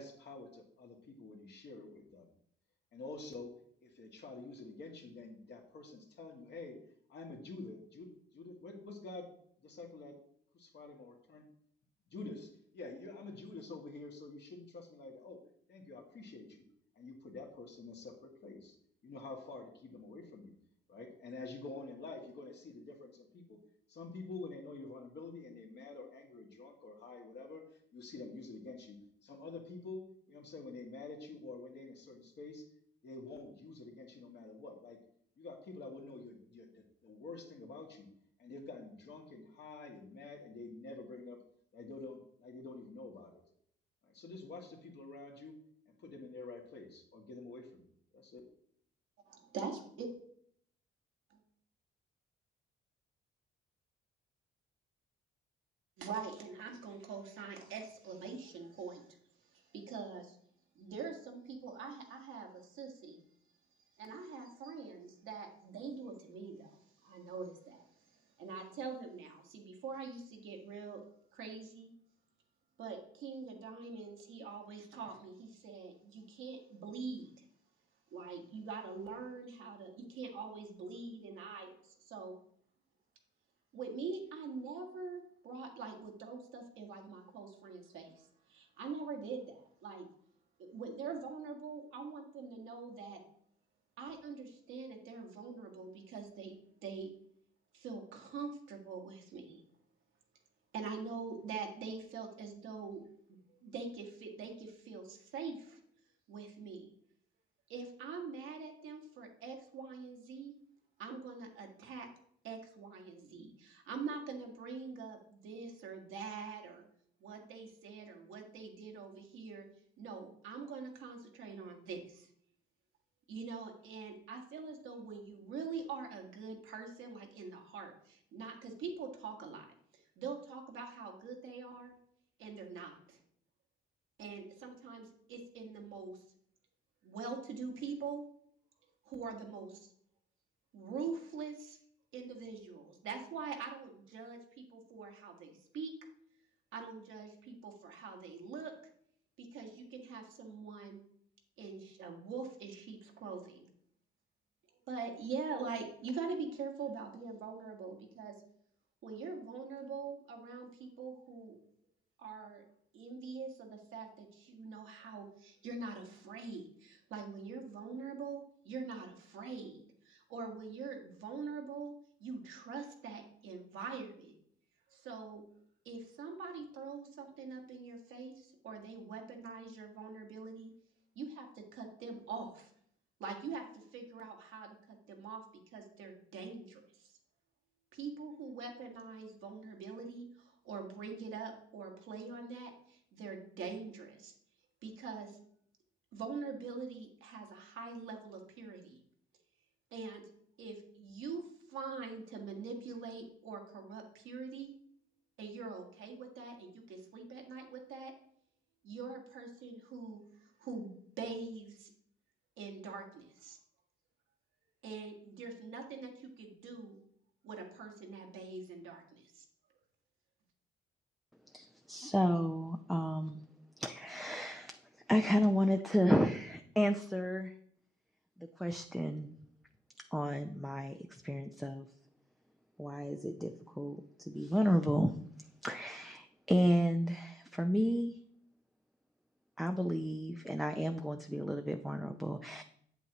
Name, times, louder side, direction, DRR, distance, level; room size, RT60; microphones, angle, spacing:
voice 1, 0.0-2.3 2.9-6.8 7.1-9.3 9.6-10.2 10.5-11.4 12.1-12.5 12.7-15.4 15.7-16.6 17.0-18.8 19.0-20.5 20.9-23.6 23.9-27.6 27.9-29.0 29.2-32.7 33.0-35.0 35.4-38.1 38.4-41.4 41.7-43.4 44.0-45.5 46.0-47.8 48.1-48.5, left 3 dB, 60° left, 1 dB, 1.9 m, -48 dB
voice 2, 49.3-50.1 51.3-51.4 56.0-59.2 59.5-60.4 60.7-63.2 64.0-67.9 68.4-71.0 71.3-71.9 72.8-77.3 78.1-82.4 83.7-90.1 90.6-93.2 94.0-96.5 96.8-97.1 97.7-99.6 100.7-103.0 103.5-105.8 106.3-106.9 107.7-110.5 111.0-112.1 112.4-116.8 117.2-119.7 120.0-122.3 123.3-131.9 132.4-133.2 134.2-136.2 137.0-138.2 139.0-139.9 140.7-141.8 142.1-145.9 146.7-148.7 149.4-151.0 151.6-153.7 154.8-158.3 159.0-161.6 162.2-162.6 162.9-169.8 170.0-171.9 172.2-174.3 174.9-175.4 175.8-180.7 181.1-182.7 183.2-185.4 185.7-187.1 187.9-194.3 194.8-195.4 196.1-199.0 199.9-200.3 200.6-204.7 205.4-208.1 208.8-210.2 210.6-210.9 211.2-211.9 212.6-213.6 214.8-217.0 217.4-219.4, right 5 dB, 85° right, 0 dB, 1.6 m, -44 dB
voice 3, 221.5-223.4 223.8-224.8 225.1-227.5 228.4-229.3 230.1-231.9 232.8-235.2 235.6-238.2 239.6-242.6, equal, ahead, 5 dB, 0.5 m, -32 dB
8.1 x 7.8 x 3.0 m, 0.65 s
cardioid pair, 90°, 20 cm